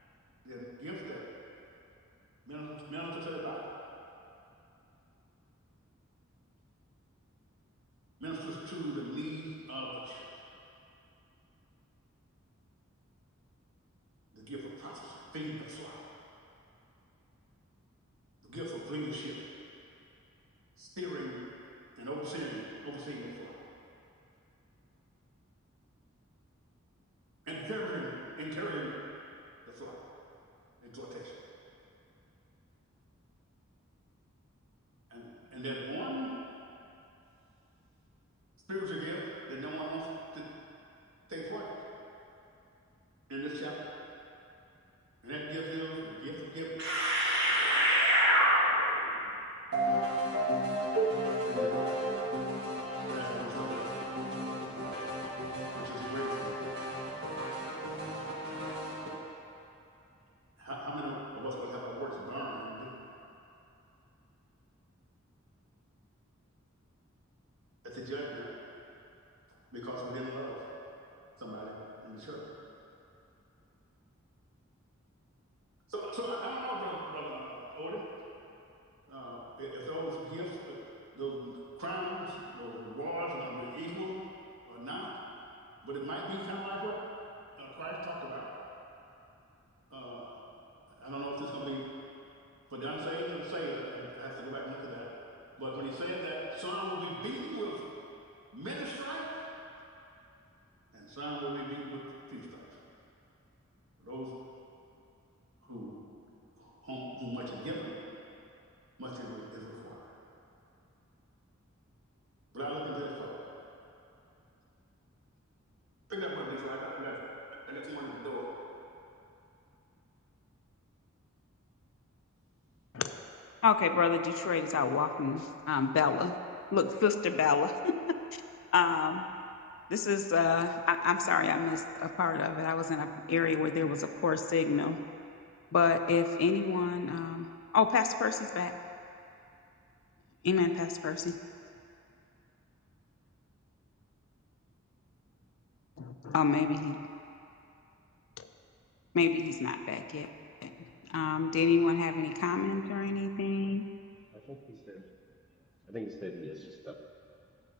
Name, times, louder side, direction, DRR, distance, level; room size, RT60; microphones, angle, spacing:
voice 1, 0.4-1.2 2.5-3.7 8.2-10.3 14.3-16.0 18.5-19.4 20.8-21.4 22.0-23.5 27.5-28.9 29.7-30.0 30.8-31.3 35.1-36.3 38.7-39.2 39.5-40.1 40.3-40.4 41.3-41.8 43.3-43.7 45.2-46.8 51.4-51.7 53.1-54.0 54.7-55.0 55.8-56.6 60.6-62.9 67.8-68.5 69.7-70.6 71.4-71.8 72.0-72.4 75.9-78.0 79.1-80.8 81.1-84.2 84.7-85.1 85.8-87.0 87.6-88.5 89.9-90.4 91.0-91.8 92.7-95.1 95.6-97.8 98.5-99.4 100.9-102.0 102.3-102.7 104.0-104.3 105.6-106.0 106.6-107.9 109.0-110.0 112.5-113.3 116.1-117.2 117.7-118.5, right 1 dB, 90° right, -5 dB, 1.8 m, -39 dB
sound 1, 46.0-46.1 46.8-49.0 49.7-59.1, equal, 50° right, 1.7 m, -31 dB
voice 2, 123.6-126.3 126.7-128.1 128.7-129.3 129.9-135.0 135.7-137.5 137.7-138.7 140.4-141.4 146.0-147.0 148.4-148.5 149.1-150.3 150.6-153.8, left 5 dB, 70° left, 9 dB, 0.4 m, -28 dB
voice 3, 154.3-155.1 155.8-156.9, equal, ahead, 1 dB, 0.4 m, -43 dB
10.5 x 8.2 x 2.7 m, 2.7 s
head